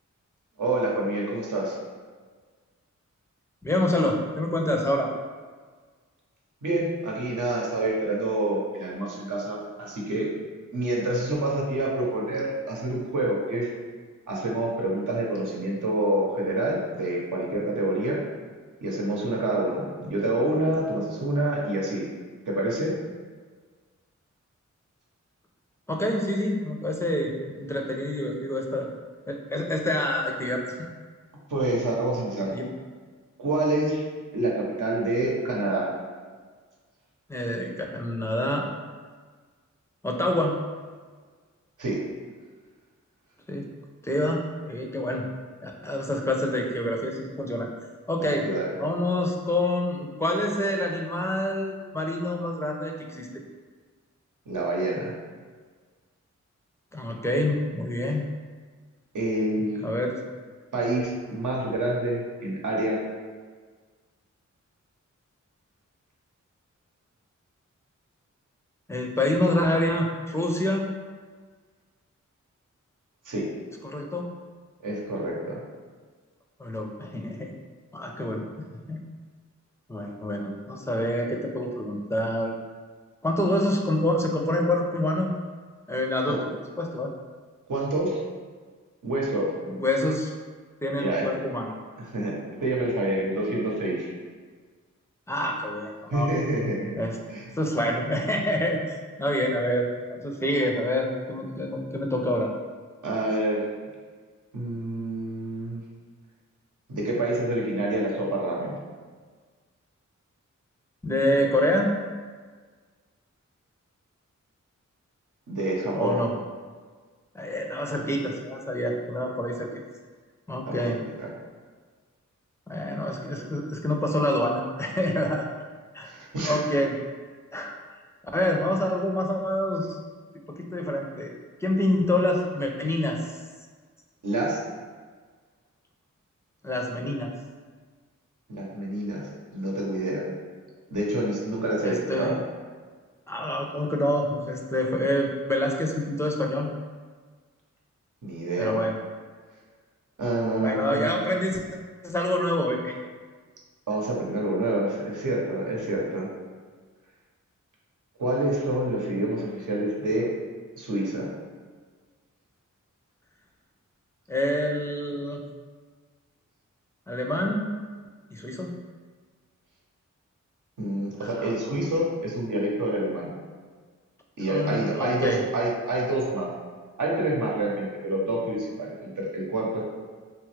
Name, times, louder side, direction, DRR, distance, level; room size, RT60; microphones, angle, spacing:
voice 1, 0.6-1.8 6.6-10.3 10.7-13.7 14.3-18.2 18.8-22.1 22.5-22.9 31.5-32.5 33.4-34.0 34.3-35.9 41.8-42.0 48.4-48.7 54.5-55.1 59.1-59.9 60.7-63.0 73.2-73.5 74.8-75.6 86.3-86.4 87.7-88.2 89.0-89.5 91.0-91.3 92.1-92.3 92.6-94.1 96.1-96.9 97.3-97.5 103.0-103.7 104.5-105.8 106.9-108.8 115.5-116.2 120.7-120.8 121.2-121.3 126.1-126.6 134.2-134.6 138.5-140.3 140.9-142.4 148.2-148.8 150.2-151.2 153.9-156.3 158.2-160.3 160.8-161.3 170.8-173.3 174.4-176.5 177.0-179.8, right 1 dB, 70° right, -3 dB, 0.8 m, -27 dB
voice 2, 3.6-5.1 25.9-28.9 29.3-30.7 32.5-32.7 37.3-38.7 40.0-40.5 43.5-43.6 44.0-45.2 45.6-47.7 48.1-48.4 48.8-53.3 56.9-58.2 59.8-60.2 68.9-70.9 73.8-74.3 76.6-77.5 77.9-78.4 78.9-79.0 79.9-82.6 83.2-85.3 85.9-86.4 86.8-87.1 89.7-90.3 90.8-91.8 95.3-96.3 97.0-97.2 97.6-102.5 111.0-111.9 115.9-116.3 117.3-119.7 120.5-121.0 122.7-125.5 125.9-126.1 126.4-127.0 127.5-127.8 128.3-130.0 130.5-131.3 131.6-133.2 136.6-137.3 141.8-142.4 143.3-146.7 148.6-149.0 150.6-151.6 152.0-152.9 164.3-165.4 167.1-167.7 168.3-168.7 171.2-171.6 174.5-175.4, left 1 dB, 10° left, 1 dB, 0.5 m, -27 dB
2.9 x 2.3 x 3.2 m, 1.5 s
cardioid pair, 40°, 32 cm